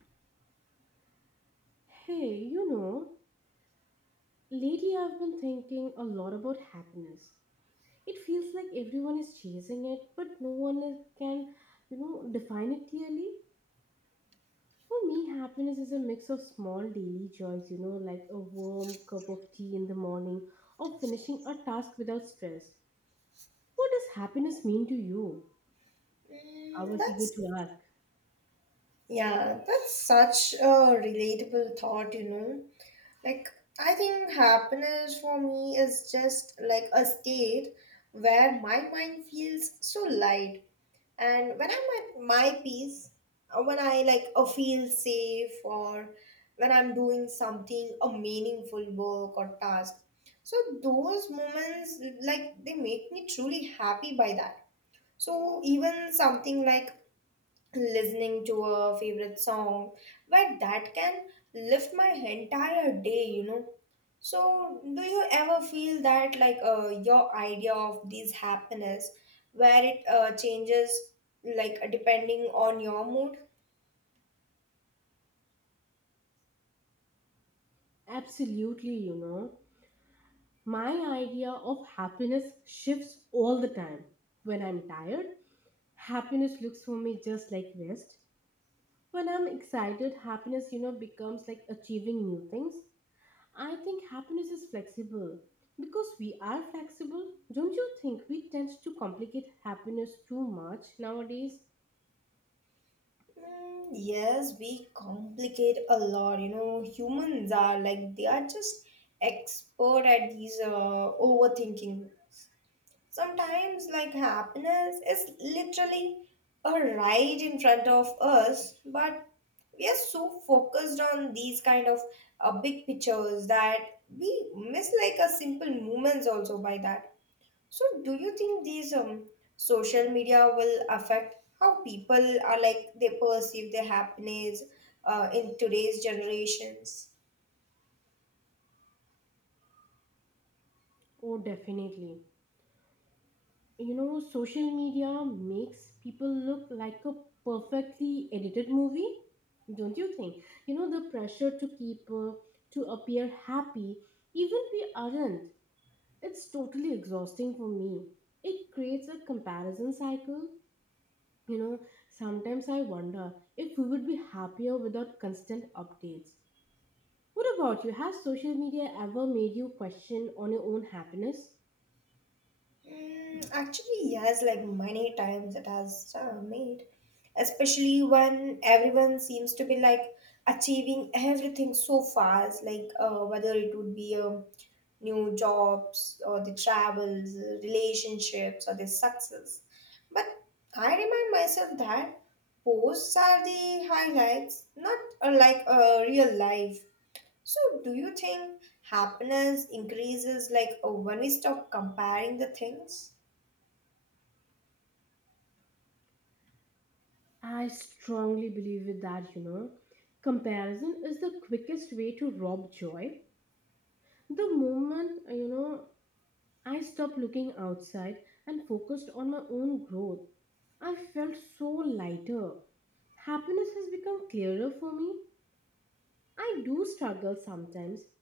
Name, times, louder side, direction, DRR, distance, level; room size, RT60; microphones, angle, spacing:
voice 1, 1.9-3.1 4.5-7.3 8.1-13.3 14.9-20.4 20.8-22.7 23.8-25.4 26.7-27.7 78.1-79.5 80.7-84.0 84.4-85.3 86.0-88.0 89.1-92.8 93.2-95.4 95.8-101.6 141.2-142.2 143.8-147.2 147.5-149.1 149.7-152.3 152.7-154.0 154.3-155.4 156.2-158.1 158.4-160.5 161.5-166.2 167.4-171.5 207.4-209.7 210.2-213.1 214.3-215.8 216.6-220.2 220.8-222.5 223.2-225.2 226.4-228.0, equal, 10° right, 4 dB, 1.3 m, -35 dB
voice 2, 26.3-27.1 29.1-32.6 33.2-33.4 33.8-37.7 38.1-40.6 41.2-42.9 43.5-46.1 46.6-49.9 50.5-54.5 55.2-56.9 57.7-61.2 61.5-63.6 64.2-69.1 69.5-71.0 71.4-73.4 103.4-108.8 109.2-112.1 113.2-116.2 116.6-119.2 119.7-122.0 122.4-127.0 127.7-129.3 129.6-131.3 131.6-134.6 135.0-137.0 172.9-176.8 177.4-180.1 180.5-184.4 185.0-189.4 190.1-190.3 190.7-192.1 192.7-194.5 194.8-196.8 197.5-198.5 198.9-203.1, equal, 35° right, 5 dB, 2.1 m, -27 dB
18.5 x 13.0 x 3.1 m, 0.35 s
head